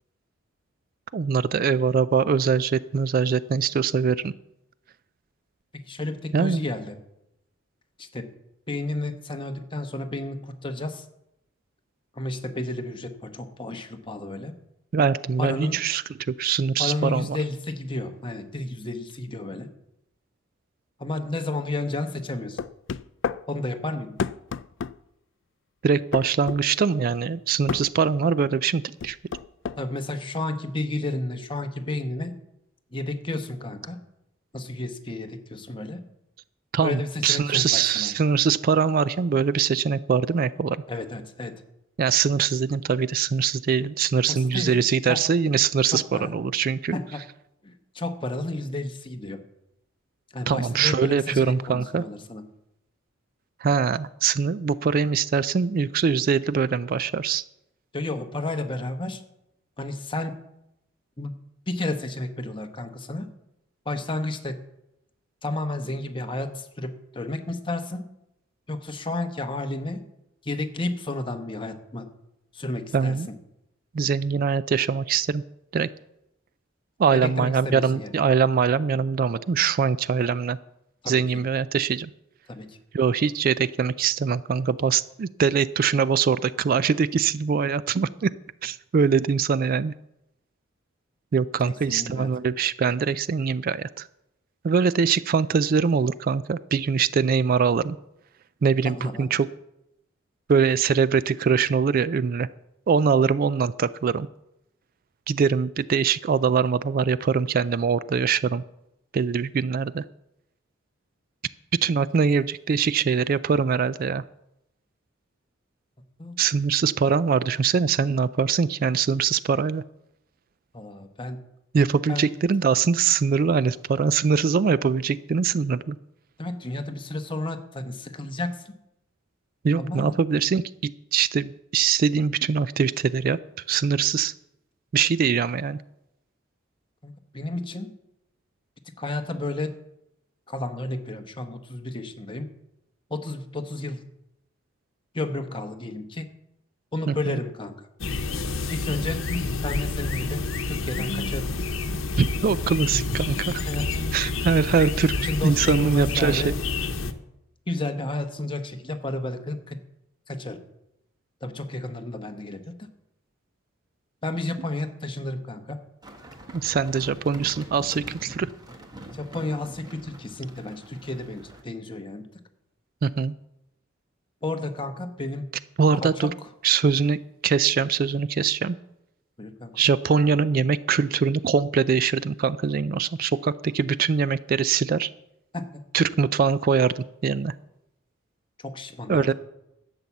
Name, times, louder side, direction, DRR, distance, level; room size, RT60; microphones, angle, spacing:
voice 1, 1.1-4.3 6.3-6.6 14.9-17.4 25.8-29.2 36.7-40.8 42.0-47.0 50.5-52.0 53.6-57.4 72.9-73.3 73.9-75.4 75.7-75.9 77.0-80.6 81.1-82.1 82.9-88.3 88.6-89.9 91.3-94.1 94.6-98.0 98.6-99.5 100.5-102.5 102.9-104.3 105.3-108.6 109.1-110.0 111.8-114.2 116.4-119.8 121.7-126.0 129.6-133.4 133.7-134.3 134.9-135.8 147.1-147.4 152.2-153.7 154.1-155.1 155.4-156.5 166.5-168.5 173.0-173.3 175.8-176.3 176.6-178.8 179.8-185.1 185.9-187.5 189.1-189.3, right 6 dB, 45° right, 18 dB, 0.3 m, -23 dB
voice 2, 5.9-7.0 8.0-8.3 8.7-11.0 12.1-14.5 15.4-15.8 16.8-19.7 21.0-22.6 23.5-24.2 29.8-32.3 32.9-34.0 34.5-36.0 36.8-38.1 40.9-41.6 44.3-44.8 45.0-45.2 45.8-46.3 46.9-47.2 47.6-49.4 50.3-52.4 57.9-59.2 59.8-60.3 61.2-61.4 61.7-63.3 63.8-64.6 65.4-68.0 68.7-70.0 70.4-72.1 72.5-73.4 77.1-78.1 81.0-81.2 82.5-82.8 91.6-92.3 98.8-99.3 116.2-116.4 120.7-121.4 122.1-122.2 126.4-128.6 129.8-130.1 137.0-137.9 139.0-139.7 140.5-142.5 143.1-144.0 145.1-146.3 146.9-147.7 148.7-149.2 149.6-150.4 150.7-151.5 153.4-154.4 155.2-156.5 157.7-159.8 160.3-160.6 161.4-162.9 164.2-165.8 169.1-172.2 174.4-175.5 175.9-176.3 179.4-179.8 185.5-185.8 188.6-189.3, left 2 dB, 25° left, 6 dB, 1.0 m, -32 dB
sound 1, 22.6-23.4 24.2-25.0 26.1-26.6 27.7-27.9 29.0-29.8, left 6 dB, 65° left, 0.4 m, -29 dB
sound 2, 148.0-157.1, left 3 dB, 85° left, 0.9 m, -29 dB
sound 3, 166.0-171.6, right 1 dB, 20° right, 1.4 m, -44 dB
11.5 x 8.2 x 7.2 m, 0.85 s
head